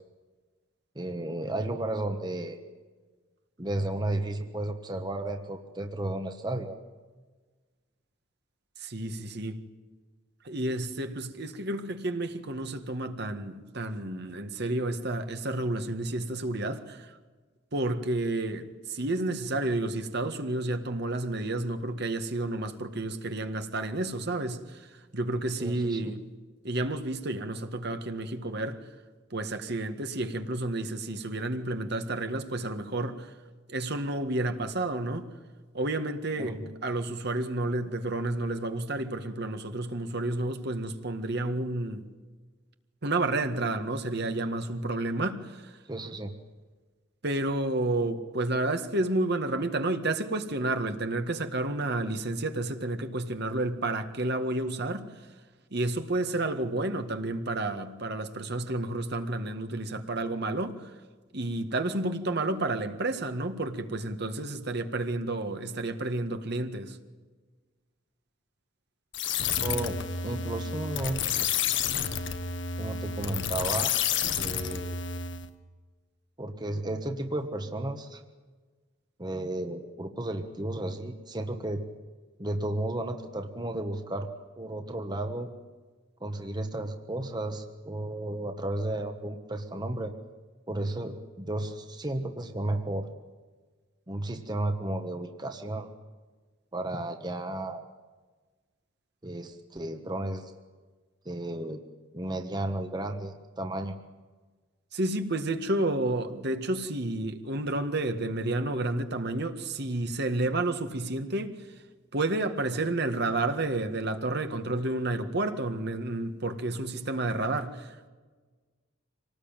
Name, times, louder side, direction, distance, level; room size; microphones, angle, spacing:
voice 1, 0.9-2.6 3.6-6.7 25.6-26.1 36.4-36.7 45.9-46.3 69.6-70.0 70.2-71.2 72.8-73.9 74.4-75.0 76.4-78.2 79.2-81.8 82.4-84.3 84.6-85.5 86.2-90.1 90.7-93.1 94.1-95.9 96.7-97.8 99.2-100.5 101.2-101.8 102.1-103.9, right 1 dB, 20° right, 1.3 m, -33 dB
voice 2, 8.8-9.6 10.4-17.2 17.7-26.2 26.6-28.8 29.3-33.3 33.7-35.3 35.7-42.1 43.0-45.7 47.2-55.1 55.7-60.9 61.3-67.0 104.9-111.6 112.1-118.1, right 2 dB, 55° right, 1.8 m, -30 dB
sound 1, 69.1-75.5, left 7 dB, 65° left, 1.5 m, -30 dB
26.0 x 19.0 x 9.0 m
head